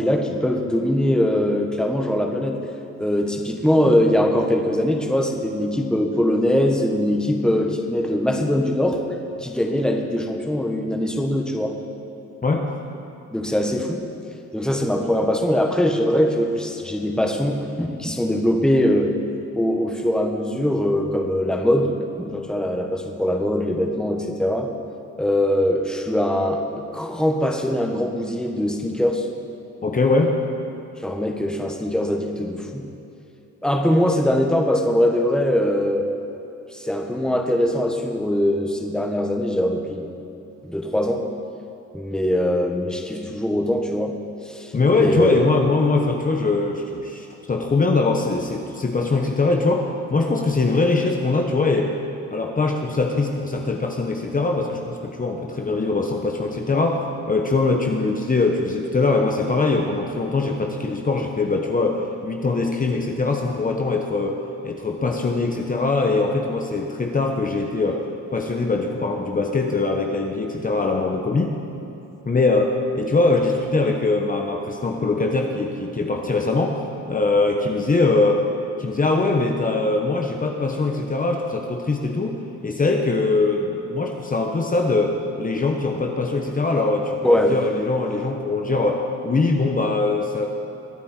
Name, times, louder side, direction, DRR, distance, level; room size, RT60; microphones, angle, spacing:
voice 1, 0.0-2.6 3.0-9.0 9.4-11.8 13.3-14.0 14.5-19.1 19.5-24.7 25.2-29.3 31.0-32.9 33.6-36.1 36.7-40.1 40.6-41.2 41.9-44.2 44.4-44.7 45.0-45.4 87.2-87.6, left 1 dB, ahead, 2 dB, 1.5 m, -22 dB
voice 2, 29.8-30.4 44.7-51.9 52.3-57.0 57.3-68.1 68.3-71.6 72.2-76.8 77.1-78.4 78.8-90.5, left 3 dB, 25° left, 2 dB, 1.2 m, -22 dB
23.5 x 8.8 x 4.5 m, 2.9 s
cardioid pair, 90°, 30 cm